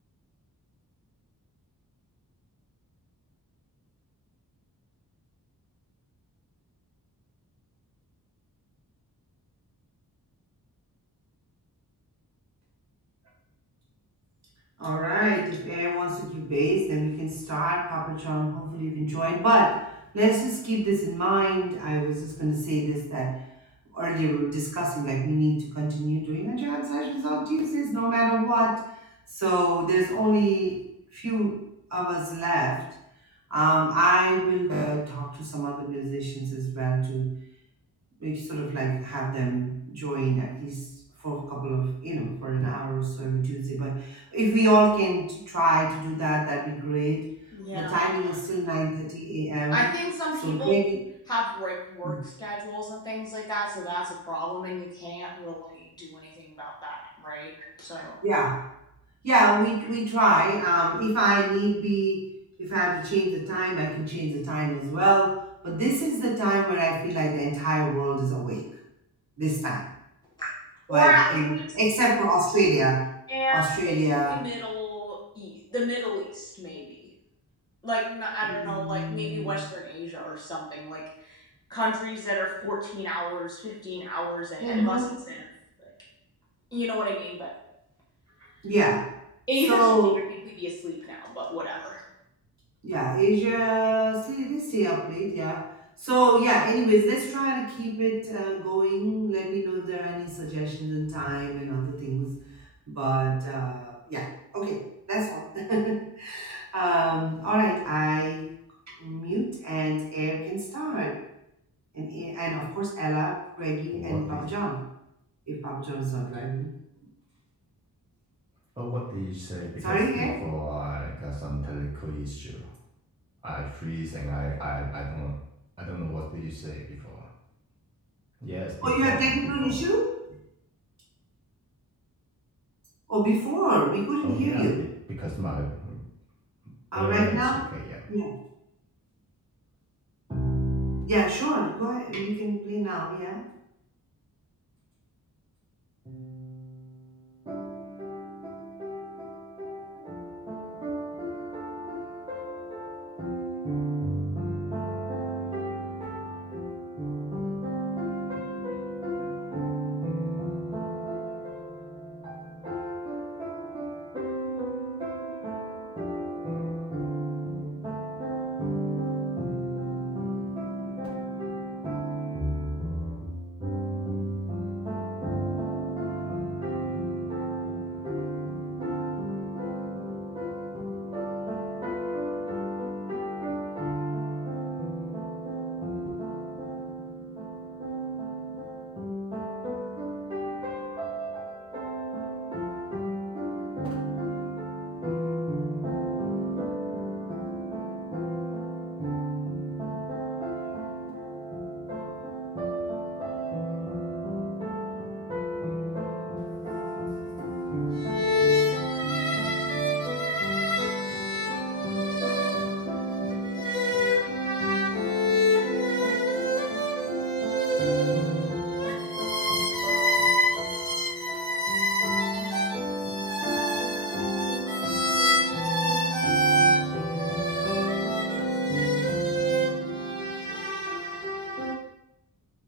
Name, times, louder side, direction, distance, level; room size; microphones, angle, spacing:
voice 1, 14.8-23.3 23.9-28.7 29.3-30.7 31.1-31.5 31.9-32.8 33.5-37.3 38.2-40.8 41.2-47.2 47.7-49.9 50.4-51.0 52.0-52.2 58.2-58.5 59.2-62.2 62.6-65.3 65.6-68.6 69.4-69.8 70.9-73.0 73.5-74.4 78.4-79.6 84.6-85.1 88.6-89.0 89.6-90.2 92.8-95.6 96.0-102.3 102.9-104.2 104.5-104.8 105.1-108.4 109.0-111.1 111.9-114.8 115.5-116.7 119.8-120.4 128.8-130.0 133.1-134.8 136.9-137.7 138.1-138.4 141.1-143.4, right 2 dB, 45° right, 1.0 m, -26 dB
voice 2, 49.7-50.7 51.3-57.0 57.2-57.5 57.8-58.2 70.4-70.5 70.9-71.6 73.3-73.9 74.2-76.8 77.8-81.0 81.7-85.4 86.7-87.5 89.5-90.0 90.6-92.0 207.9-231.7, equal, 10° left, 1.1 m, -28 dB
voice 3, 113.9-114.4 118.8-122.7 123.4-125.3 125.8-127.3 128.4-129.3 129.6-129.8 134.2-134.7 135.2-136.1 136.9-138.1 140.3-141.1 146.0-231.7, right 1 dB, 15° right, 0.8 m, -33 dB
3.1 x 2.8 x 3.4 m
wide cardioid pair, 125°, 39 cm